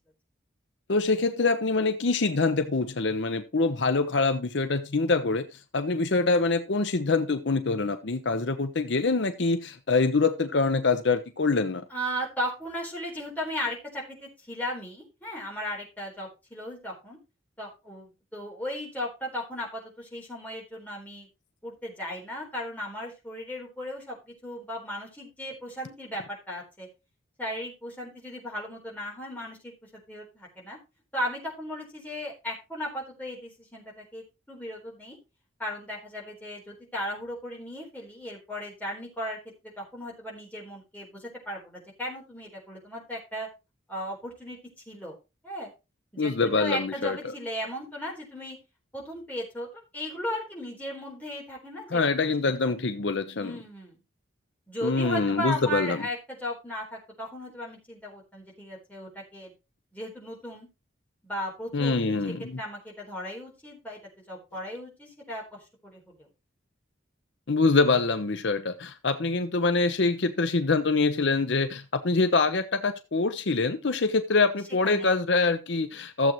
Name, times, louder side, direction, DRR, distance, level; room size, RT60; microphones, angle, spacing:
voice 1, 0.9-5.5 5.7-11.8 46.2-47.2 51.9-53.6 54.8-56.0 61.7-62.6 67.5-76.3, left 3 dB, 65° left, 9 dB, 0.7 m, -25 dB
voice 2, 11.9-17.2 17.6-21.3 21.6-26.9 27.4-30.8 31.1-35.2 35.6-39.4 39.8-43.5 43.9-44.6 44.9-45.1 45.4-45.7 46.2-48.6 48.9-49.7 49.9-52.6 53.4-54.0 54.7-59.5 59.9-60.7 61.2-62.1 62.6-64.0 64.3-65.4 65.8-66.3 74.8-75.2, equal, 10° left, -3 dB, 3.8 m, -36 dB
14.5 x 7.5 x 3.1 m, 0.27 s
head